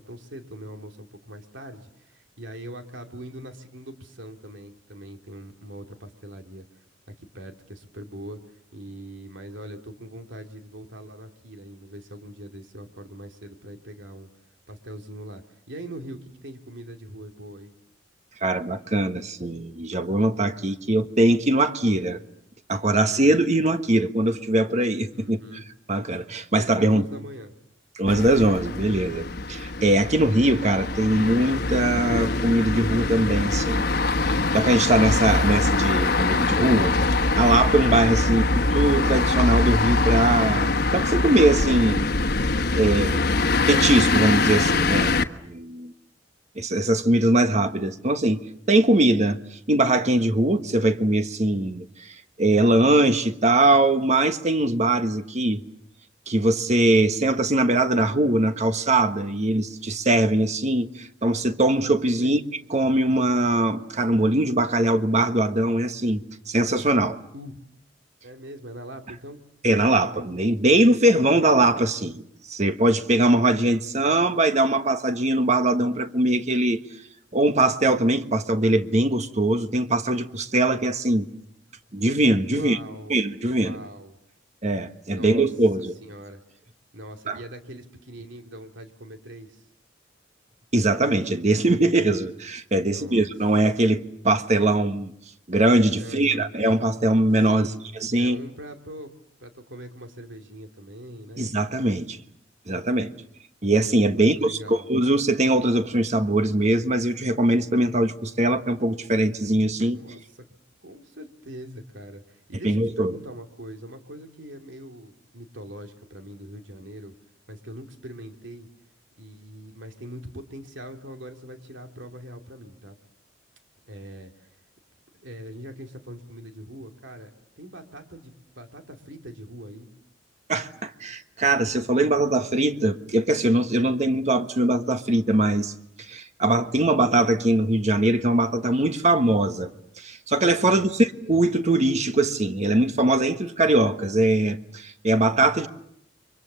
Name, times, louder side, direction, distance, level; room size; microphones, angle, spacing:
voice 1, 0.0-8.4 8.7-14.3 14.7-17.7 25.1-25.6 26.6-27.5 62.2-62.5 67.3-67.7 68.2-69.4 82.5-83.2 83.5-84.2 85.1-85.5 86.1-86.4 86.9-89.6 92.8-93.3 96.0-96.5 97.5-97.8 98.2-99.1 99.4-101.4 104.1-104.8 109.9-110.5 110.8-117.1 117.5-118.7 119.2-123.0 123.8-124.5 125.2-127.3 127.6-129.9 140.6-140.9, right 1 dB, 80° right, 2.8 m, -41 dB
voice 2, 18.4-22.2 22.7-25.4 25.9-27.0 28.0-33.8 34.2-36.9 37.4-42.1 42.7-43.2 43.7-45.9 46.6-49.4 49.7-52.1 52.4-55.6 56.3-62.4 62.7-67.2 69.6-72.2 72.5-76.8 77.3-81.3 81.9-82.8 83.1-83.8 84.6-85.9 87.3-87.4 90.7-95.1 95.5-97.7 98.0-98.4 101.4-102.2 102.7-103.1 103.6-110.0 112.6-113.2 130.5-135.7 136.1-139.7 140.0-145.7, right 1 dB, 40° right, 1.3 m, -21 dB
sound 1, 28.1-45.2, left 3 dB, 60° left, 1.2 m, -23 dB
30.0 x 24.0 x 6.9 m
head